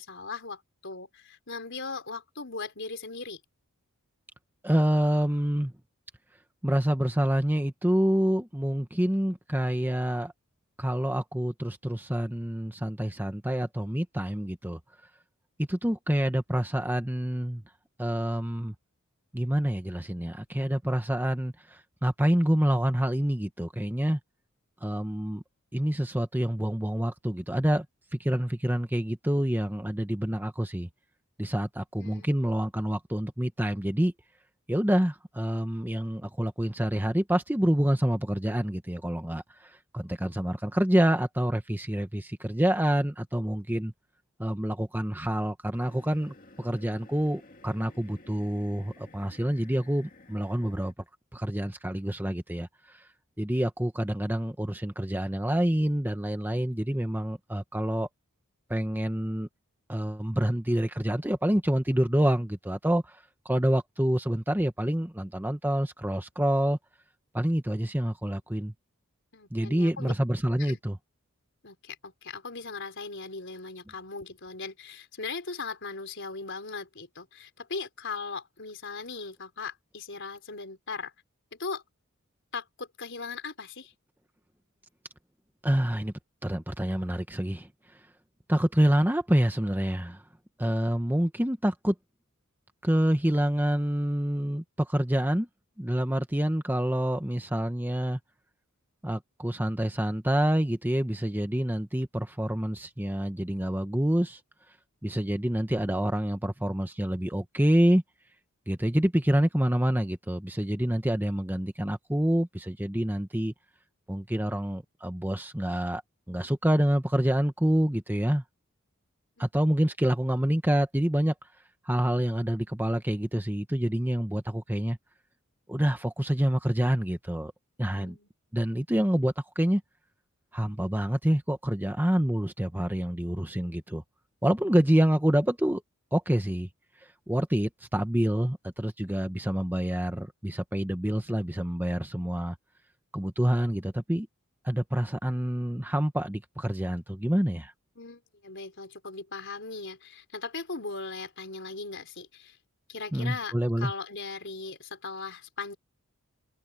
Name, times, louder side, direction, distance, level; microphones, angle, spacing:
voice 1, 0.0-3.4 32.0-32.3 69.3-70.1 70.6-70.8 71.6-81.1 81.5-81.8 82.5-83.9 119.4-119.5 127.9-128.3 148.0-152.6 152.9-155.8, left 4 dB, 55° left, 4.5 m, -38 dB
voice 2, 4.6-5.7 6.6-10.3 10.8-14.8 15.7-17.6 18.0-18.7 19.3-24.2 24.8-25.4 25.7-27.8 28.1-30.9 31.4-34.1 34.7-43.9 44.4-50.9 51.3-53.0 53.4-58.1 58.7-59.5 59.9-66.8 67.3-68.7 69.5-71.0 85.6-86.1 86.4-87.7 88.5-90.2 90.6-91.9 92.8-95.5 95.8-98.2 99.0-104.4 105.0-108.0 108.7-113.5 114.1-116.0 116.3-118.4 119.4-121.3 121.9-125.0 125.7-127.5 127.8-128.2 128.5-129.8 130.5-134.0 134.4-135.8 136.1-136.7 137.3-142.5 143.1-144.3 144.6-147.7 153.1-153.9, equal, 10° right, 1.2 m, -27 dB
sound 1, 45.7-50.9, left 2 dB, 40° left, 2.2 m, -54 dB
head